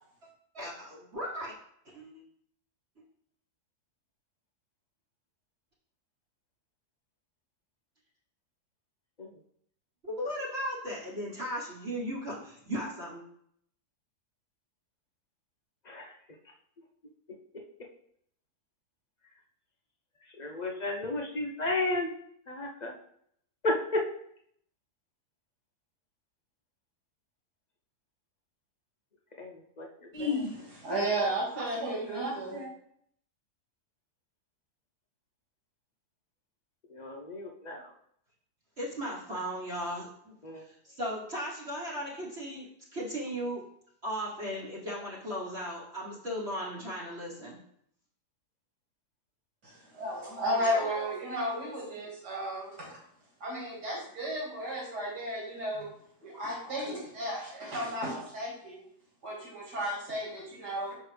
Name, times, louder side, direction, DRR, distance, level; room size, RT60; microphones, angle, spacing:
voice 1, 0.5-1.5 1.9-2.2 10.0-13.2 38.8-40.3 40.6-43.7 44.0-47.6, equal, 40° right, -5 dB, 1.4 m, -36 dB
voice 2, 20.4-22.1 22.5-22.9 23.6-24.1 29.4-30.1 36.9-37.9 40.4-40.6, left 2 dB, 45° left, 1 dB, 0.5 m, -33 dB
voice 3, 30.1-32.7 49.6-53.0 53.4-55.9 56.2-58.8 59.2-60.9, equal, 80° right, -4 dB, 2.6 m, -33 dB
6.6 x 5.4 x 3.3 m, 0.68 s
omnidirectional pair, 1.8 m